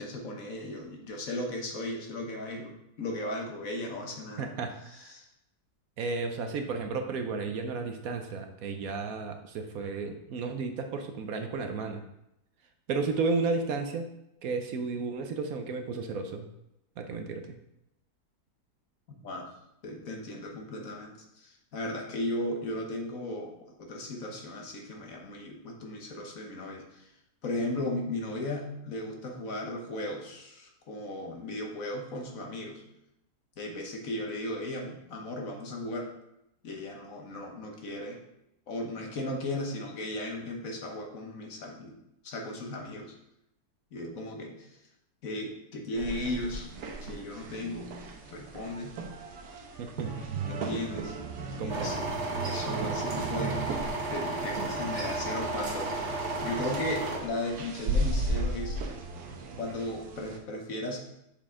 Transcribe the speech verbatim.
ya se pone ella, yo, yo sé lo que soy, yo sé lo que valgo, lo que valgo, ella no hace nada. Eh, o sea, sí, por ejemplo, pero igual ella no era a distancia. Ella se fue unos días por su cumpleaños con la hermana. Pero sí tuve una distancia que sí hubo una situación que me puso celoso. ¿Para qué mentirte? Bueno, te, te entiendo completamente. La verdad es que yo, yo no tengo otra situación así que me haya muy, puesto muy celoso de mi novia. Por ejemplo, mi, mi novia le gusta jugar juegos, como videojuegos con sus amigos. Y hay veces que yo le digo, ella, amor, vamos a jugar. Y ella no, no, no quiere. O no es que no quiera, sino que ella em- empezó a jugar con mis amigos, o sea, con sus amigos. Y yo como que, eh, ¿qué tienen ellos que yo no tengo? Responde, ¿me entiendes? Como eso, eso no se puede, te, te conceder a cero cuando. Yo creo que la definición de mi cero es cuando pre- prefieras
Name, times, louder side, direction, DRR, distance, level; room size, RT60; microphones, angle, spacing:
voice 1, 0.0-4.5 4.9-5.3 19.2-19.5 19.8-27.1 27.4-32.8 33.6-36.1 36.6-38.2 38.7-41.9 42.2-43.1 43.9-44.8 45.2-46.7 47.0-47.9 48.3-48.9 50.5-51.1 51.6-52.2 52.4-58.8 59.6-61.0, left 1 dB, 60° left, 2 dB, 1.4 m, -36 dB
voice 2, 4.4-5.1 6.0-12.0 12.9-14.1 14.4-16.5 17.0-17.6 49.8-50.1 51.6-52.1, right 4 dB, 70° right, 6 dB, 1.0 m, -33 dB
sound 1, 46.0-60.4, right 2 dB, 90° right, 1.5 m, -36 dB
sound 2, 51.7-57.2, right 2 dB, 50° right, 1.4 m, -33 dB
6.8 x 5.4 x 3.6 m, 0.83 s
omnidirectional pair, 1.7 m